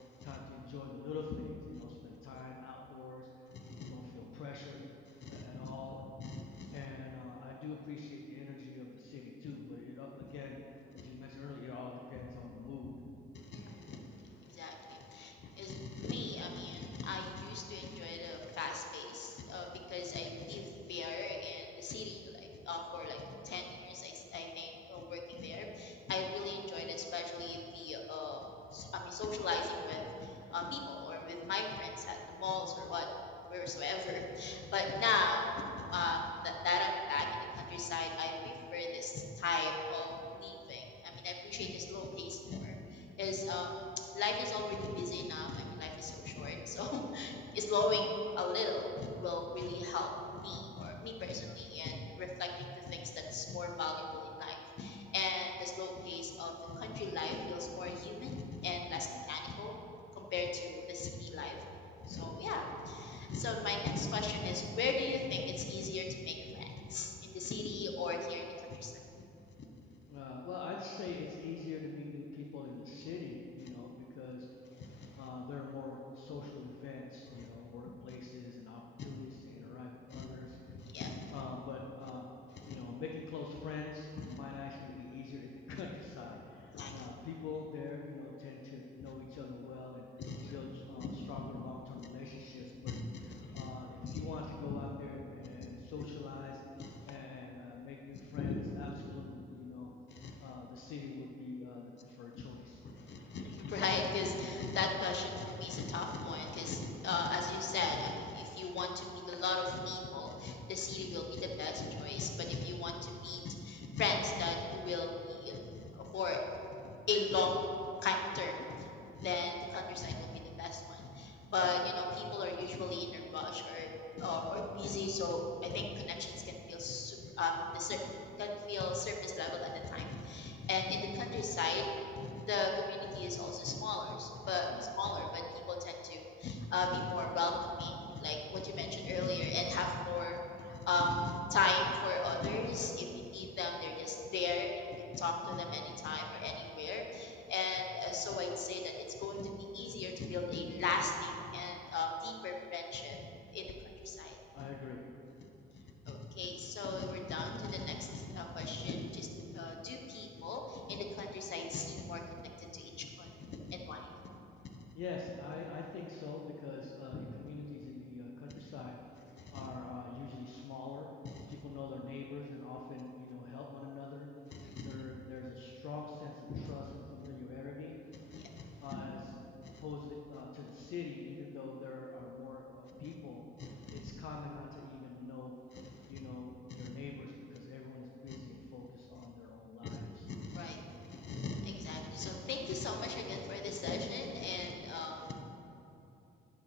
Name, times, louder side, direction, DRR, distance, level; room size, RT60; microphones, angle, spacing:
voice 1, 0.0-3.5 3.8-4.9 5.3-6.0 6.7-13.0 15.1-15.4 43.2-43.5 58.9-59.2 62.1-62.3 70.1-74.7 75.2-81.0 81.3-82.3 82.6-93.0 93.2-99.9 100.4-102.8 109.9-110.0 134.7-134.9 154.5-155.0 164.9-169.2 169.5-171.2 171.5-174.3 174.8-178.1 178.8-179.4 179.8-183.4 183.9-185.5 186.1-190.3, left 4 dB, 80° left, 0 dB, 0.6 m, -45 dB
voice 2, 6.2-6.8 11.0-11.1 13.4-14.0 14.4-33.1 33.5-43.8 44.1-48.1 48.3-52.5 52.9-59.8 60.2-61.6 62.0-69.2 74.8-75.2 79.0-79.1 80.1-80.2 80.9-81.3 82.7-82.8 86.7-86.9 90.2-90.5 91.0-91.1 91.4-91.5 92.8-93.0 93.4-93.5 94.0-94.2 94.6-94.7 96.8-97.1 98.4-98.6 100.1-100.4 102.8-116.4 117.1-118.9 119.2-123.9 124.2-128.0 128.4-131.8 132.2-135.4 135.7-153.3 153.5-153.7 154.0-154.4 156.0-162.2 162.7-164.1 169.4-169.6 174.6-174.9 176.5-176.6 178.3-178.6 179.7-179.8 183.6-184.0 186.8-186.9 188.3-188.4 189.8-190.0 190.2-195.3, left 4 dB, 65° left, 3 dB, 1.0 m, -38 dB
11.0 x 4.6 x 4.3 m, 2.9 s
cardioid pair, 90°, 20 cm